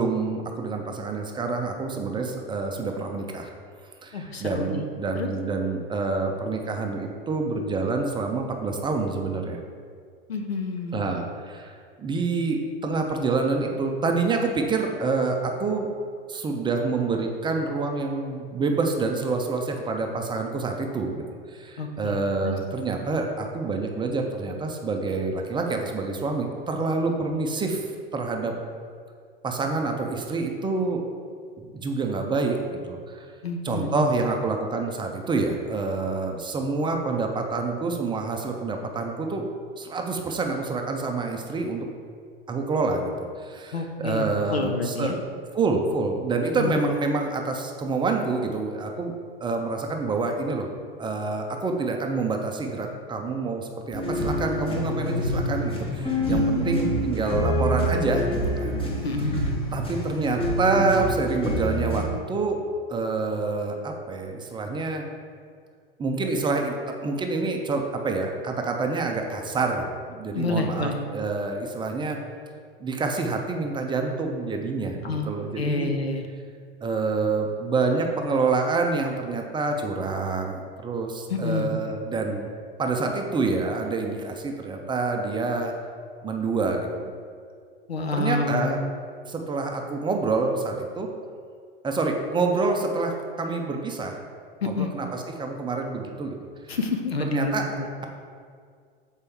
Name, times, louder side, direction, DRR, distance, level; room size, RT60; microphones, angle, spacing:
voice 1, 0.0-3.5 4.0-9.6 10.9-15.9 16.3-28.5 29.4-31.0 31.6-33.3 33.6-39.4 39.8-41.8 42.5-45.2 45.5-49.1 49.4-50.7 51.0-58.8 59.7-62.6 62.9-65.1 66.0-72.2 72.8-75.9 76.8-82.5 82.8-85.7 86.2-87.1 88.1-88.8 89.3-91.1 91.8-94.2 94.6-96.4 96.7-96.8 97.2-97.8, right 3 dB, 15° right, 3 dB, 0.6 m, -27 dB
voice 2, 4.1-4.8 5.1-5.3 10.3-11.1 21.8-22.2 22.4-22.5 33.4-34.2 43.7-45.2 46.6-46.7 56.3-56.5 59.0-59.6 70.3-71.0 75.0-75.3 75.6-76.3 81.3-81.7 87.9-88.8 94.6-94.9 96.7-97.9, left 3 dB, 85° left, 4 dB, 0.8 m, -28 dB
sound 1, 53.9-62.1, equal, 20° left, 1.3 m, -26 dB
6.6 x 4.4 x 3.5 m, 2.1 s
figure-of-eight pair, 90°, 30 cm